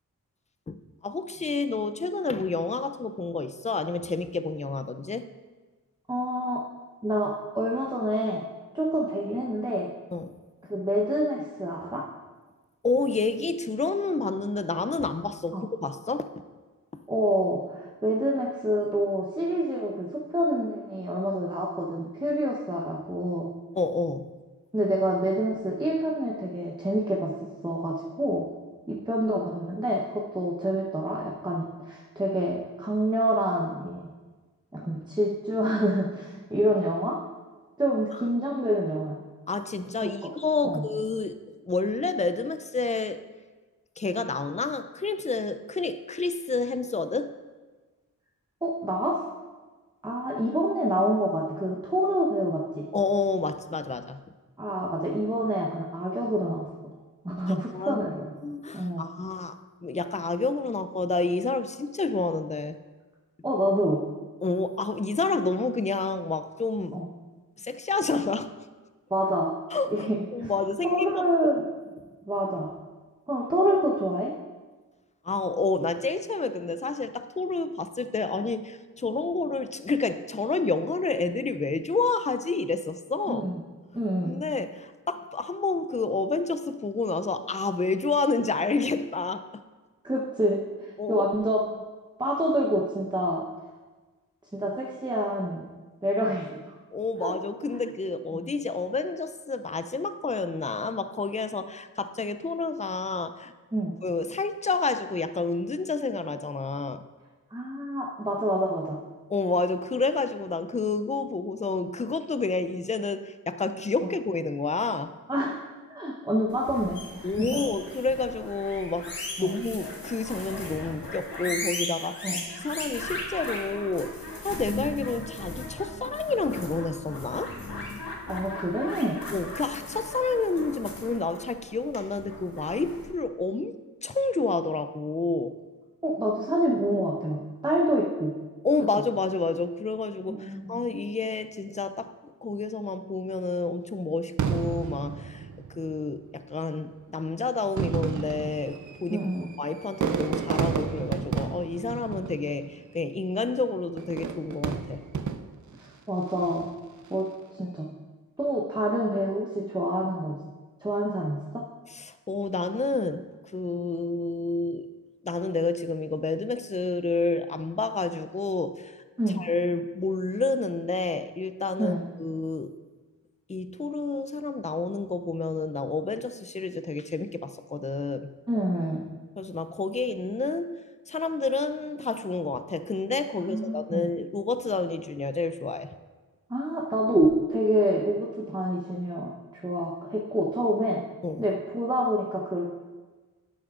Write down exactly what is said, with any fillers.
아, 혹시 너 최근에 뭐 영화 같은 거 본 거 있어? 아니면 재밌게 본 영화든지? 어, 나 얼마 전에 조금 되긴 했는데, 어. 그 매드맥스 알아? 어, 얘기 들어는 봤는데 나는 안 봤어. 그거 어, 봤어? 어, 매드맥스도 시리즈로 그 속편이 얼마 전에 나왔거든. 퓨리오사라고. 어, 어. 근데 내가 매드맥스 일 편을 되게 재밌게 봤었어가지고, 이 편도 봤는데, 그것도 재밌더라. 약간 되게 강렬한, 이 약간 질주하는 이런 영화? 좀 긴장되는 영화야. 아, 진짜 그거, 이거 어. 그 원래 매드맥스에 걔가 나오나? 크림스 크리, 크리스 햄스워드? 어, 나왔어? 아, 이번에 나온 거 같아. 그 토르 배우 맞지? 어, 어, 맞지, 맞아, 맞아. 아, 맞아. 이번에 약간 악역으로 나왔어. 속편에서. 어. 아, 약간 악역으로 나왔고 나 이 사람 진짜 좋아하는데. 어, 나도. 어, 아, 이 사람 너무 그냥 막 좀 어, 섹시하잖아. 맞아. 이 어, 맞아, 생긴 것. 토르, 맞아. 그럼 토르도 좋아해? 아, 어, 나 제일 처음에 근데 사실 딱 토르 봤을 때, 아니, 저런 거를, 그러니까 저런 영화를 애들이 왜 좋아하지? 이랬었어. 응, 응. 근데 딱 한번 그 어벤져스 보고 나서, 아, 왜 좋아하는지 알겠다. 그치. 그 어, 완전 빠져들고 진짜, 진짜 섹시한 매력이 있어. 어, 맞아. 근데 그 어디지? 어벤져스 마지막 거였나? 막 거기에서 갑자기 토르가 응. 그 살쪄가지고 약간 은둔자 생활하잖아. 아, 맞아, 맞아, 맞아. 어, 맞아. 그래가지고 난 그거 보고서 그것도 그냥 이제는 약간 귀엽게 어. 보이는 거야. 완전 빠졌네. 오, 그래가지고 막 너무 그 장면도 너무 웃겼고 거기다가 이 어. 사람이 실제로 아, 내가 알기로는 자기 첫사랑이랑 결혼했었나? 아, 그래? 어, 그 아, 첫사랑이었는지 막 그런 나도 잘 기억은 안 나는데 그 와이프를 엄청 좋아하더라고. 어, 나도 사진 본 것 같아요. 딸도 있고. 어, 그치? 맞아, 맞아, 맞아. 그래가지고, 아, 음, 이게 진짜 딱 거기서만 보면은 엄청 멋있고, 막, 그, 약간 남자다움 이건데, 보니까 음, 와이프한테도 너무 잘하고 그래가지고, 어, 이 사람은 되게, 그냥 인간적으로도 되게 좋은 것 같아. 맞아. 어, 진짜. 또 다른 배우 혹시 좋아하는 거, 있- 좋아하는 사람 있어? 어, 나는, 그, 나는 내가 지금 이거 매드맥스를 안 봐가지고, 응, 잘 모르는데, 일단은 응. 그, 이 토르 사람 나오는 거 보면은 나 어벤져스 시리즈 되게 재밌게 봤었거든. 응, 그래서 나 거기에 있는 사람들은 다 좋은 것 같아. 근데 거기서 응, 응. 나는 로버트 다우니 주니어 제일 좋아해. 아, 나도 되게 로버트 다니 주니어 좋아했고, 처음엔. 어. 근데 보다 보니까 그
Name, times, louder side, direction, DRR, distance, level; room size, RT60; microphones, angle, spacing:
voice 1, 0.7-5.3 10.1-10.4 12.8-16.3 23.7-24.3 39.5-43.2 44.0-47.4 52.9-54.2 57.5-58.0 58.4-62.8 64.4-67.0 67.6-68.5 69.7-71.2 75.2-83.4 84.2-89.6 91.0-91.2 96.9-103.5 104.0-107.0 109.3-115.1 117.2-127.6 129.3-133.8 134.0-135.6 138.6-142.1 142.4-149.2 149.6-155.0 161.9-164.9 165.2-169.0 169.4-172.7 173.5-178.3 179.4-180.8 181.1-186.0 191.2-191.5, left 3 dB, 20° left, 11 dB, 0.4 m, -29 dB
voice 2, 6.1-6.6 7.0-7.3 7.5-8.5 8.7-9.9 10.7-12.0 15.5-15.6 17.1-23.5 24.7-27.3 27.6-28.4 28.9-34.1 34.7-37.2 37.8-39.1 40.0-40.1 40.6-40.8 48.6-49.2 50.0-52.9 54.6-56.7 57.2-58.3 58.7-59.1 63.4-64.0 66.9-67.1 69.1-69.5 69.9-70.5 70.8-71.6 72.2-72.7 73.3-74.3 83.3-83.6 83.9-84.4 90.0-91.6 92.2-93.4 94.5-95.7 96.0-96.6 97.2-97.3 98.3-98.5 103.7-104.0 107.5-109.0 115.3-115.6 115.9-117.6 119.4-119.5 122.2-122.4 128.3-129.2 136.0-138.3 140.3-140.8 149.1-149.5 155.8-156.7 157.1-157.3 157.5-157.9 158.4-160.4 160.8-161.4 169.2-169.4 171.8-172.0 178.5-179.0 183.5-184.0 186.5-189.3 189.6-191.0 191.4-192.7, equal, 10° right, -2 dB, 0.8 m, -27 dB
sound 1, 116.5-133.1, left 2 dB, 80° left, 1.6 m, -37 dB
Fireworks, 144.4-146.0 146.8-146.9 147.6-152.9 154.0-155.7 156.3-156.8, right 6 dB, 55° right, 0.5 m, -31 dB
11.5 x 8.3 x 2.4 m, 1.3 s
wide cardioid pair, 90°, 35 cm